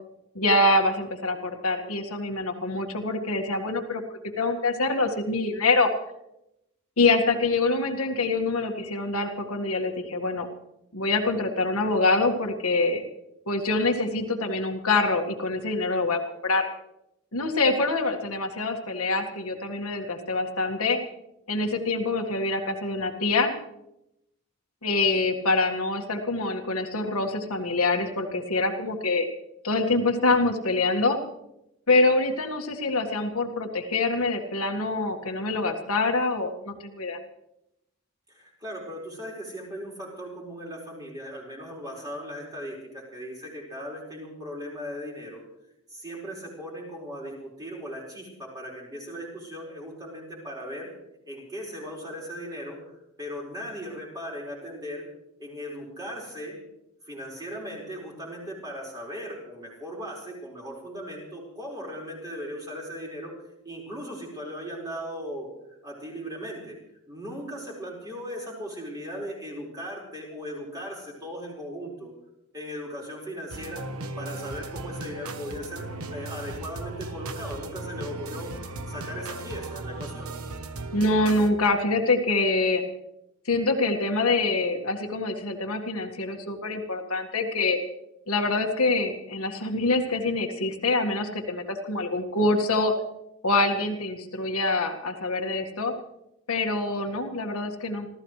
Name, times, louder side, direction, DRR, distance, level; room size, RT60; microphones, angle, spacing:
voice 1, 0.4-4.0 4.4-5.9 7.0-10.5 10.9-13.0 13.5-16.7 17.3-21.0 21.5-23.5 24.8-29.3 29.6-31.2 31.9-37.2 80.9-82.8 83.5-87.8 88.3-92.9 93.4-95.9 96.5-98.1, left 2 dB, 80° left, 3 dB, 1.9 m, -25 dB
voice 2, 38.3-45.4 45.9-50.9 51.2-55.0 55.4-56.6 57.0-66.8 67.1-72.1 72.5-78.5 78.9-80.3, equal, 15° right, -3 dB, 4.9 m, -38 dB
sound 1, 73.5-81.5, right 2 dB, 80° right, 1.2 m, -37 dB
28.0 x 14.0 x 3.3 m, 0.85 s
head